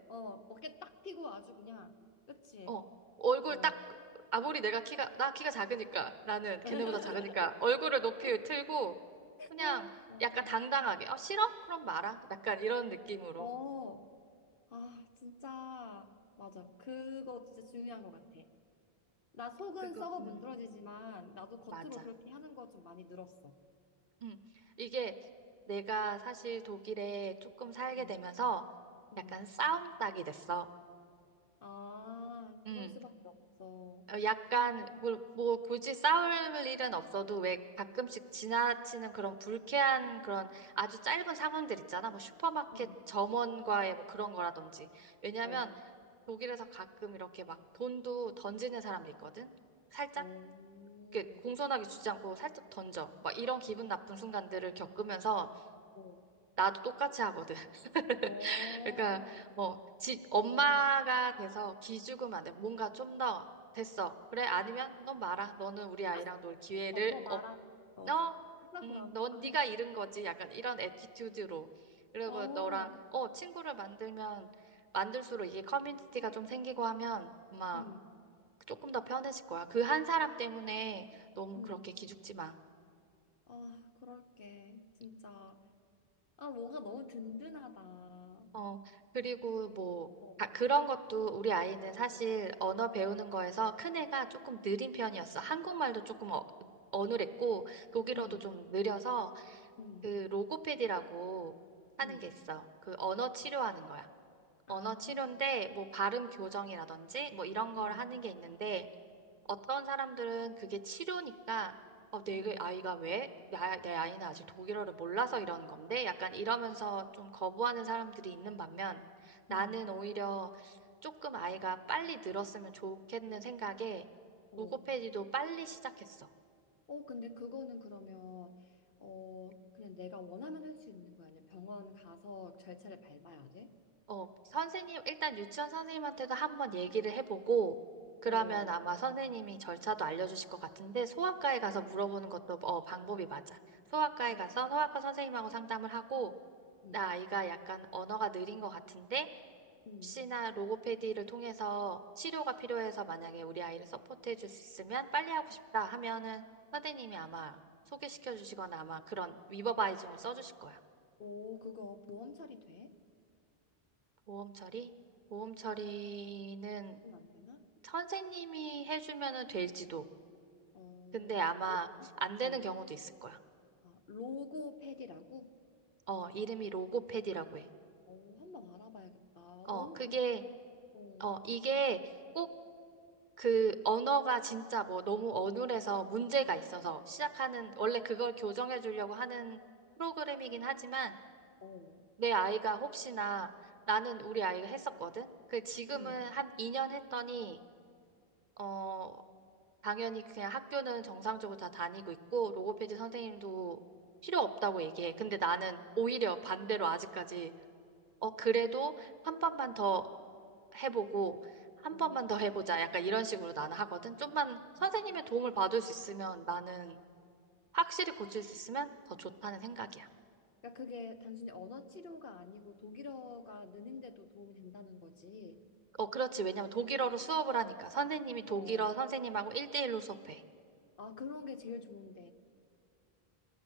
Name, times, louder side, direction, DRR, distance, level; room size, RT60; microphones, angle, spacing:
voice 1, 0.0-2.0 2.3-2.8 3.5-3.7 6.6-7.5 8.2-8.3 9.4-10.6 13.4-14.1 14.7-18.5 19.3-23.5 27.9-28.2 29.1-29.5 31.6-34.0 34.9-35.1 42.7-43.0 45.4-45.8 50.1-51.4 56.0-56.2 58.2-59.4 60.5-60.8 66.1-66.2 66.9-67.6 68.0-68.2 68.7-69.6 72.3-73.0 77.7-78.1 81.5-81.9 83.5-85.6 86.4-88.5 90.2-90.4 98.1-98.5 99.8-100.2 102.0-102.3 104.7-105.4 107.7-108.0 112.3-112.6 119.5-119.8 124.5-124.8 126.9-128.7 129.0-133.7 138.2-138.7 141.6-141.8 144.3-144.4 146.8-147.0 149.9-150.2 161.2-162.9 167.0-167.6 170.7-171.3 171.7-172.1 172.4-172.7 173.8-175.5 178.1-180.5 180.9-181.3 191.6-192.1 195.9-196.3 211.9-212.3 215.1-215.2 220.6-225.6 228.5-229.0 231.0-232.3, left 4 dB, 60° left, 9 dB, 1.1 m, -47 dB
voice 2, 3.2-3.7 4.3-8.9 9.5-9.9 10.2-13.5 20.0-20.4 21.7-21.8 24.2-24.4 24.8-25.1 25.7-28.6 29.3-30.7 32.7-33.0 34.1-45.7 46.3-49.5 49.9-50.2 51.1-55.5 56.6-63.4 63.7-67.4 68.1-68.3 68.8-71.7 72.1-74.5 74.9-77.8 78.7-82.5 88.5-90.1 90.4-99.7 100.0-101.5 102.0-104.1 104.7-108.9 109.5-111.7 112.1-120.8 121.0-124.0 124.6-126.3 134.1-137.8 138.2-143.6 143.9-146.3 146.9-149.3 150.0-154.0 154.2-156.4 156.7-157.6 157.9-160.8 164.3-164.9 165.3-167.0 167.8-170.1 171.1-171.9 172.2-173.4 176.1-177.7 179.6-180.4 181.2-182.0 182.3-182.5 183.4-189.6 190.0-191.2 192.2-193.5 193.9-197.6 198.6-199.1 199.8-203.8 204.2-207.5 208.2-210.1 210.7-217.0 217.7-220.1 226.0-230.4, right 5 dB, 50° right, 13 dB, 0.8 m, -36 dB
23.5 x 19.5 x 7.9 m, 2.4 s
omnidirectional pair, 1.0 m